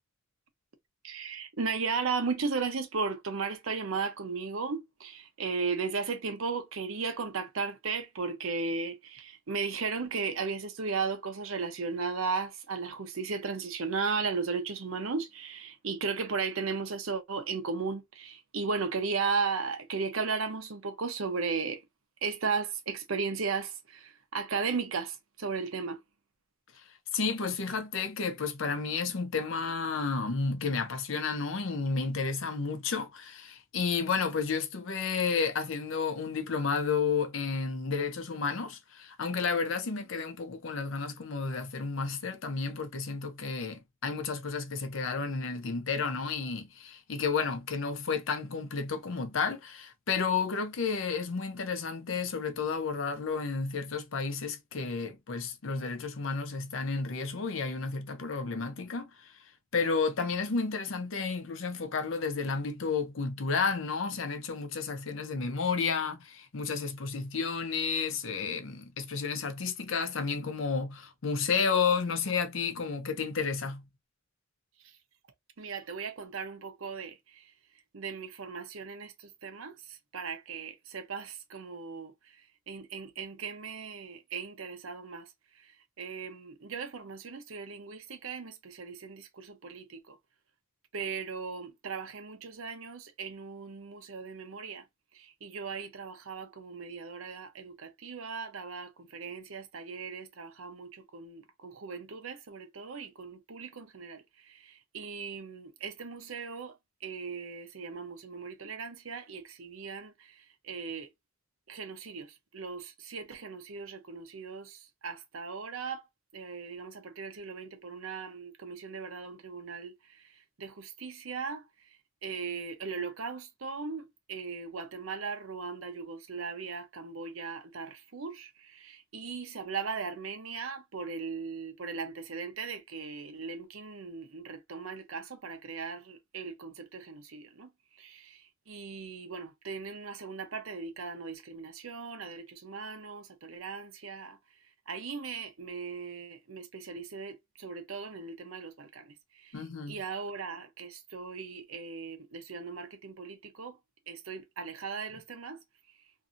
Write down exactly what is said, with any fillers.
Nayara, muchas gracias por tomar esta llamada conmigo. Eh, desde hace tiempo quería contactarte porque me dijeron que habías estudiado cosas relacionadas a la justicia transicional, a los derechos humanos, y creo que por ahí tenemos eso en común. Y bueno, quería, quería que habláramos un poco sobre estas experiencias académicas sobre el tema. Sí, pues fíjate que pues para mí es un tema mm, que me apasiona, ¿no? Y me interesa mucho. Y bueno, pues yo estuve haciendo un diplomado en derechos humanos, aunque la verdad sí me quedé un poco con las ganas como de hacer un máster también, porque siento que hay muchas cosas que se quedaron en el tintero, ¿no? Y, y que bueno, que no fue tan completo como tal. Pero creo que es muy interesante sobre todo abordarlo en ciertos países que pues los derechos humanos están en riesgo y hay una cierta problemática. Pero también es muy interesante incluso enfocarlo desde el ámbito cultural, ¿no? Se han hecho muchas acciones de memoria, muchas exposiciones, eh, expresiones artísticas, también como museos, no sé a ti como qué te interesa. Mira, te voy a contar un poco de, de mi formación en estos temas para que sepas como en, en, en qué me he interesado más. Em, yo de formación estudié lingüística y me especialicé en discurso político, pero trabajé muchos años en un museo de memoria y yo ahí trabajaba como mediadora educativa, daba conferencias, talleres, trabajaba mucho con, con juventudes sobre todo y con público en general. Y mm, este museo eh, se llama Museo Memoria y Tolerancia y exhibían eh, genocidios, los siete genocidios reconocidos hasta ahora, eh, digamos a partir del siglo veinte por una mm, comisión de verdad a un tribunal de justicia, eh, el Holocausto, eh, Guatemala, Ruanda, Yugoslavia, Camboya, Darfur, y se hablaba de Armenia por el, por el antecedente de que Lemkin retoma el caso para crear el concepto de genocidio, ¿no? Y bueno, tienen una segunda parte dedicada a no discriminación, a derechos humanos, a tolerancia. Ahí me, me, me especialicé sobre todo en el tema de los Balcanes. Y Ujú. ahora que estoy eh, estudiando marketing político, estoy alejada de los temas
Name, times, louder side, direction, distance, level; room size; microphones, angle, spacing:
voice 1, 1.0-21.9 22.2-26.0 74.8-75.0 75.6-77.5 77.9-90.2 90.9-94.9 95.1-111.1 111.7-116.1 116.3-144.4 144.9-153.8 154.1-156.0, right 5 dB, 85° right, 0.7 m, -36 dB
voice 2, 27.1-59.4 59.7-73.8 149.5-150.0, left 5 dB, 70° left, 0.6 m, -32 dB
2.6 x 2.6 x 2.5 m
head